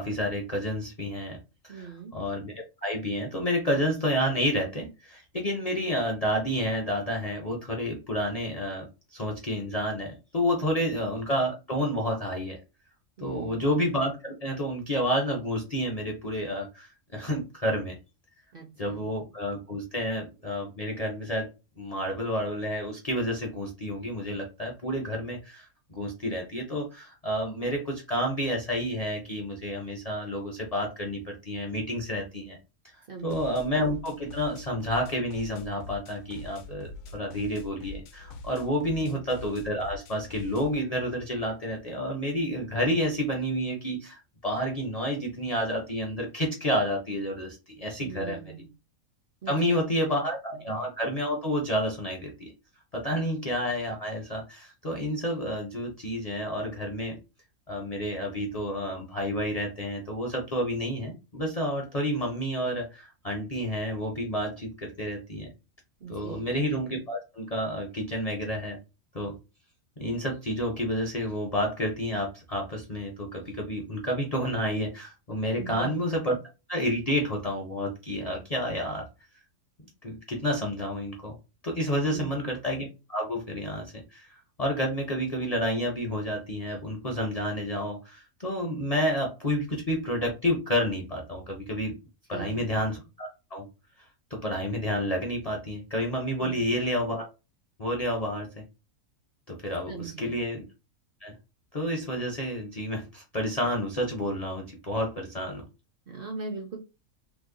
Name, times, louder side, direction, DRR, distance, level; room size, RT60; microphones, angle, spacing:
voice 1, 0.0-1.4 1.6-12.6 13.2-17.9 18.8-21.5 21.8-32.6 33.2-48.7 49.5-52.5 52.9-57.2 57.7-65.5 66.1-68.8 69.1-69.4 70.0-76.4 76.7-79.1 80.0-81.3 81.6-91.9 92.3-93.7 94.3-97.3 97.8-98.6 99.5-100.6 101.2-101.3 101.7-105.6, equal, 40° left, -1 dB, 0.6 m, -30 dB
voice 2, 1.7-2.1 10.7-10.8 13.2-13.8 18.5-19.1 33.1-33.5 39.0-39.2 48.0-48.7 49.4-50.2 50.5-50.6 66.0-66.6 75.6-76.2 82.1-82.4 92.3-92.8 96.4-96.6 99.9-100.3 106.1-106.8, right 5 dB, 50° right, 2 dB, 0.7 m, -40 dB
sound 1, 33.2-40.8, left 3 dB, 70° left, 0.9 m, -45 dB
2.9 x 2.0 x 3.7 m, 0.29 s
omnidirectional pair, 1.4 m